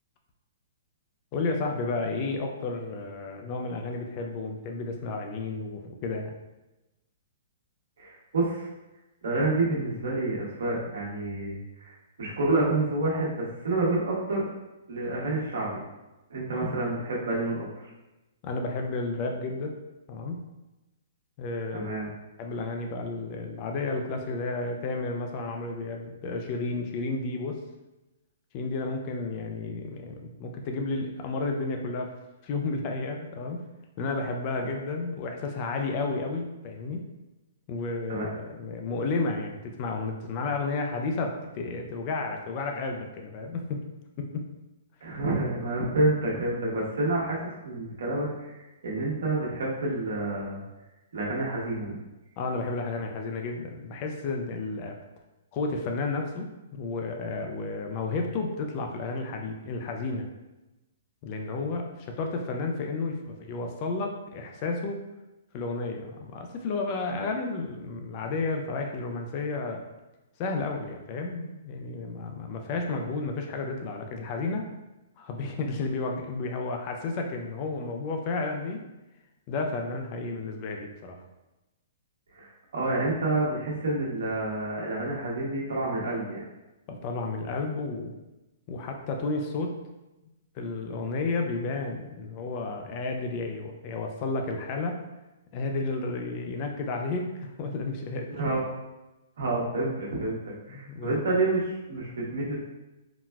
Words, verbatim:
قول لي يا صاحبي بقى ايه اكتر آه، نوع من الاغاني بتحبه وبتحب تسمع مين وكده يعني. بص، الأغاني دي بالنسبة لي أذواق يعني. مش كله يكون ذو واحد، بس أنا بميل أكتر للأغاني الشعبي. أنت مثلا بتحب أنهي لون أكتر؟ انا بحب الراب جدا. تمام. آه، تمام. بحب الاغاني بقى ال- العاديه الكلاسيك زي تامر مثلا، عمرو دياب، آه، شيرين شيرين دي بص. شيرين دي انا ممكن يعني يعني ممكن تجيب لي امراض الدنيا كلها في يوم من الايام. تمام. لان انا بحبها جدا واحساسها عالي قوي قوي، فاهمني؟ تمام. ومؤلمه يعني تسمع وانت تسمع لها اغنيه حديثه ت- توجع توجع لك قلبك كده، فاهم؟ أنا فهمتك فهمتك بس أنا حاسس من كلامك إن أنت بتحب ال- الأغاني الحزينة. اه انا بحب الاغاني الحزينه جدا، بحس ان ال- قوه الفنان نفسه و- وموهبته بتطلع في الاغاني الحدي- الحزينه. لان هو شطاره الفنان في انه يف- يوصل لك احساسه في الاغنيه. اصل في الأغ- الاغاني العاديه الفرايحي الرومانسيه سهله قوي يعني، فاهم؟ يعني ما, ما ما فيهاش مجهود، ما فيش حاجه تطلع. لكن الحزينه بي- اللي بيوج- بي- هو حسسك ان هو موضوع فعلا دي. ده فنان حقيقي بالنسبه لي بصراحه. أه يعني أنت بتحس إن ال- الأغاني الحزينة دي طالعة من القلب يعني. طالعه من القلب و... وحتى تون الصوت في الأغنية بيبان إن هو قادر ي- يوصل لك الحالة، قادر ينكد عليك ولا مش قادر. أه. أه فهمتك فهمتك. طب أنت بالظبط. ليه مش مش بتميل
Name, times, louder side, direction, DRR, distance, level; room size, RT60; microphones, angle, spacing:
voice 1, 1.3-6.3 16.5-16.7 18.4-19.8 20.1-20.4 21.4-21.9 22.4-27.6 28.5-32.1 32.4-33.6 34.0-37.1 37.7-43.8 44.2-44.4 52.4-55.0 55.5-60.3 61.2-65.0 65.5-69.8 70.4-74.7 75.2-78.8 79.5-81.2 86.9-88.1 88.7-89.8 90.6-95.0 95.5-98.3 100.7-101.2, left 3 dB, 40° left, 3 dB, 0.4 m, -32 dB
voice 2, 8.0-8.7 9.2-14.5 14.9-15.8 16.3-17.6 21.7-22.1 34.6-34.7 38.1-38.3 45.0-50.6 51.1-52.0 82.3-86.4 98.3-98.6 99.4-100.4 100.7-102.5, right 2 dB, 75° right, -5 dB, 1.1 m, -28 dB
4.0 x 2.2 x 2.2 m, 1.0 s
hypercardioid pair, 140°, 0 cm